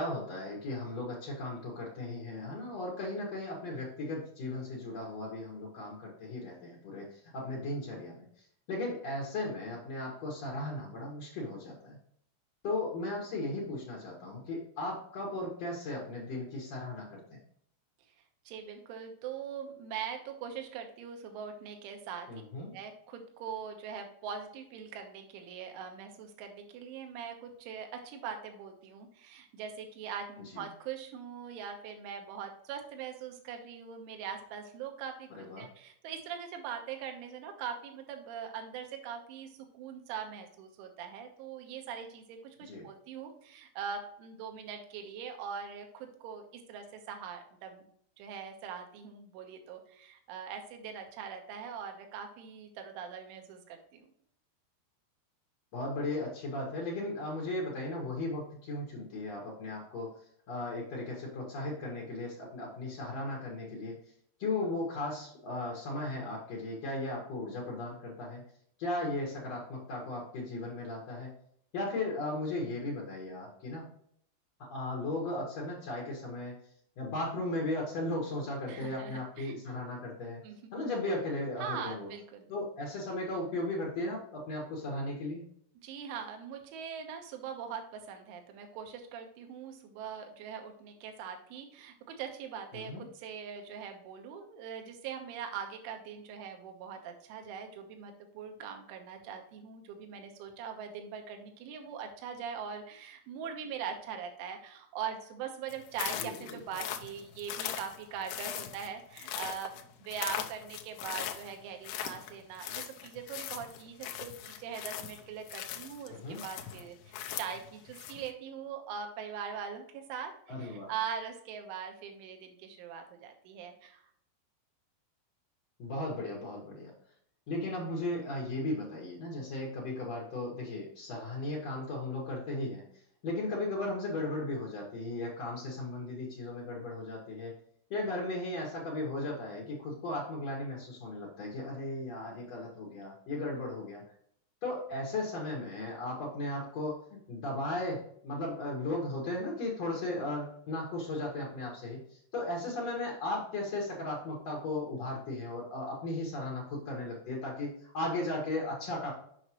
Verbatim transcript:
क्या होता है कि हम लोग अच्छे काम तो करते ही हैं, है ना? और कहीं न कहीं अपने व्यक्तिगत जीवन से जुड़ा हुआ भी हम लोग काम करते ही रहते हैं पूरे अपने दिनचर्या में। लेकिन ऐसे में अपने आप को सराहना बड़ा मुश्किल हो जाता है। तो मैं आपसे यही पूछना चाहता हूँ कि आप कब और कैसे अपने दिन की सराहना करते हैं? जी, बिल्कुल। तो मैं तो कोशिश करती हूँ सुबह उठने के साथ ही हुँ, हुँ। मैं खुद को जो है पॉज़िटिव फ़ील करने के लिए अ, महसूस करने के लिए मैं कुछ अच्छी बातें बोलती हूँ। जैसे कि आज मैं जी। बहुत खुश हूँ या फिर मैं बहुत स्वस्थ महसूस कर रही हूँ, मेरे आस-पास लोग काफ़ी अरे खुश हैं। वाह! तो इस तरह से बातें करने से ना काफ़ी मतलब अ, अंदर से काफ़ी सुकून-सा महसूस होता है। तो ये सारी चीज़ें कुछ-कुछ जी। बोलती हूँ अ, दो मिनट के लिए और खुद को इस तरह से सहा मतलब जो है सराहती हूँ बोलिए तो। अ, ऐसे दिन अच्छा रहता है और काफ़ी तरोताज़ा भी महसूस करती हूँ। बहुत बढ़िया, अच्छी बात है। लेकिन अ, मुझे ये बताइए ना वही वक़्त क्यों चुनती है आप अपने आप को अ, एक तरीके से प्रोत्साहित करने के लिए स अपना अपनी सराहना करने के लिए? क्यों वो ख़ास अ, समय है आपके लिए? क्या ये आपको ऊर्जा प्रदान करता है? क्या ये सकारात्मकता को आपके जीवन में लाता है? या फिर अ, मुझे ये भी बताइए आप कि ना अ, लोग अक्सर ना चाय के समय या बाथरूम में भी अक्सर लोग सोचा करते हैं, अपने आप की सराहना करते हैं, है ना? जब भी अकेले अ, होते हाँ, हैं वो। बिल्कुल। तो ऐसे समय का उपयोग भी करती हैं आप अपने आप को सराहने के लिए? जी हाँ, मुझे ना सुबह बहुत पसंद है, तो मैं कोशिश करती हूँ सुबह जो है उठने के साथ ही कुछ अच्छी हुँ, बातें खुद हुँ। से जो है बोलूँ अ, जिससे हम मेरा आगे का दिन जो है वो बहुत अच्छा जाए। जो भी महत्वपूर्ण काम करना चाहती हूँ, जो भी मैंने सोचा हुआ है दिन भर करने के लिए वो अच्छा जाए और मूड भी मेरा अच्छा रहता है। और सुबह-सुबह जब चाय की जी, आपने जी, जो जी। बात की, ये भी काफ़ी कारगर होता है। अ, व्यायाम करने के बाद जो है गहरी साँस लेना, ये सब चीज़ें थोड़ी-बहुत चीज़ चीज़ें हैं दस मिनट के लिए करती हूँ, हुँ, उसके हुँ। बाद फिर चाय की चुस्की लेती हूँ अ, परिवार वालों के साथ अरे वाह! और उसके बाद फिर मेरे दिन की शुरुआत हो जाती है। बहुत बढ़िया, बहुत बढ़िया। लेकिन अब मुझे अ, ये भी बताइए ना जैसे कभी-कभार तो देखिए सराहनीय काम तो हम लोग करते ही हैं, लेकिन कभी-कभार हमसे गड़बड़ भी हो जाती है या काम से संबंधित ही चीज़ों में गड़बड़ हो जाती है या घर में ही ऐसा कभी हो जाता है कि खुद को आत्मग्लानि महसूस होने लगता है कि अरे यार! ये गलत हो गया, ये गड़बड़ हो गया। तो ऐसे समय में आप अपने आप को दबाए मतलब अ, लोग होते हैं ना कि थोड़े-से अ, नाखुश हो जाते हैं अपने आप से ही। तो ऐसे समय में आप कैसे सकारात्मकता को उभारती हैं और अ, अपनी ही सराहना खुद करने लगती है ताकि आगे जाके अच्छा काम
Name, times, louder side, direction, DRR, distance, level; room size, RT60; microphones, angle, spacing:
voice 1, 0.0-12.0 12.6-17.4 22.3-22.7 30.5-30.7 35.4-35.7 42.6-42.9 55.7-60.1 60.5-64.0 64.4-68.4 68.8-71.3 71.7-73.8 74.7-76.5 77.0-80.4 80.7-82.1 82.5-85.4 92.7-93.1 106.1-106.6 116.1-116.4 120.5-120.9 125.8-126.9 127.5-132.8 133.2-137.5 137.9-144.0 144.6-159.1, left 2 dB, 65° left, -3 dB, 1.6 m, -36 dB
voice 2, 18.5-22.3 22.7-35.3 35.6-47.9 48.2-54.1 78.7-79.6 80.4-80.7 81.6-82.5 85.8-124.0, right 7 dB, 80° right, 4 dB, 3.5 m, -42 dB
sound 1, 105.7-118.3, left 11 dB, 80° left, 2.4 m, -40 dB
7.9 x 6.0 x 3.0 m, 0.66 s
omnidirectional pair, 5.5 m